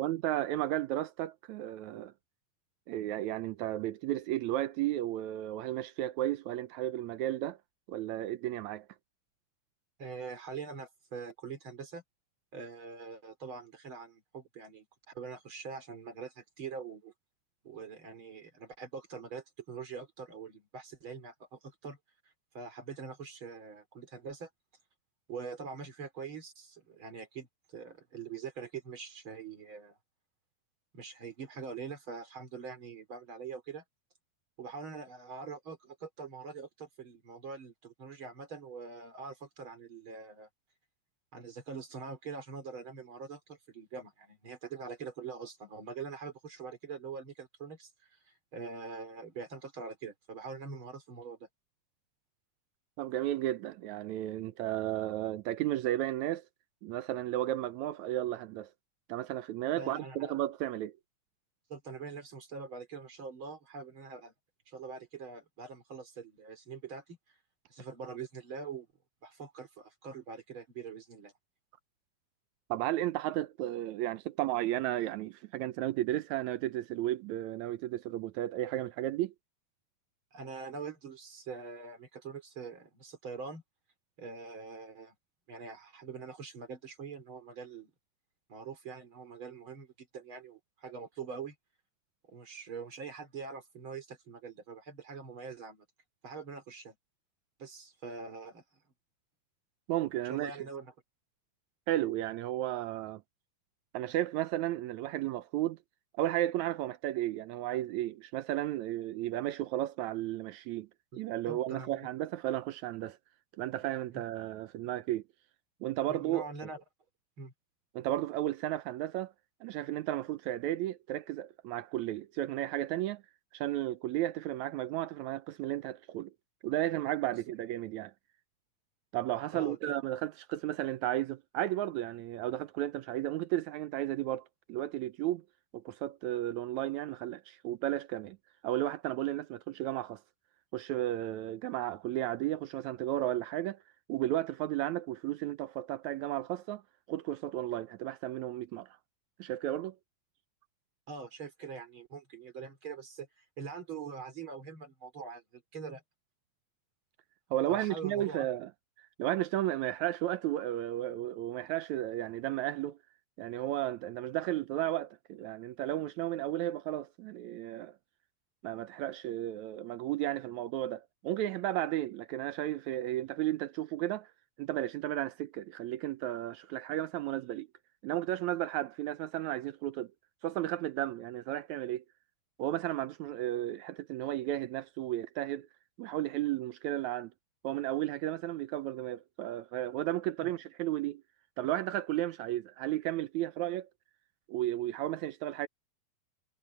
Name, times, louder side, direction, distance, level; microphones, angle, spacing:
voice 1, 0.0-2.1 2.9-7.6 7.9-8.9 53.0-56.4 56.8-58.7 59.1-61.0 72.7-79.3 99.9-100.7 101.9-103.2 103.9-105.8 106.2-110.9 111.2-113.2 113.6-115.2 115.8-116.5 117.9-119.3 119.6-123.2 123.5-126.3 126.6-128.1 129.1-135.4 135.7-138.4 138.6-140.2 140.7-143.8 144.1-146.8 147.1-148.9 149.4-150.0 157.5-158.7 159.2-163.0 163.4-168.0 168.6-174.3 174.6-177.7 178.0-180.1 180.4-182.0 182.6-185.7 186.0-187.3 187.6-191.2 191.6-193.9 194.5-195.7, right 14 dB, 75° right, 1.8 m, -33 dB
voice 2, 10.0-12.0 12.5-17.1 17.6-22.0 22.5-24.5 25.3-27.5 27.7-29.9 30.9-33.8 34.6-40.5 41.3-47.9 48.5-51.5 59.8-60.4 61.7-64.3 64.7-67.2 67.7-68.9 69.2-71.3 80.3-83.6 84.2-85.1 85.5-87.9 88.5-91.6 92.3-95.9 96.2-97.0 97.6-98.6 100.3-100.9 111.1-111.2 111.5-112.1 114.1-114.2 116.1-116.8 117.4-117.5 129.5-129.8 151.1-156.0 157.7-158.5 190.4-190.5, right 5 dB, 35° right, 3.9 m, -44 dB
omnidirectional pair, 3.9 m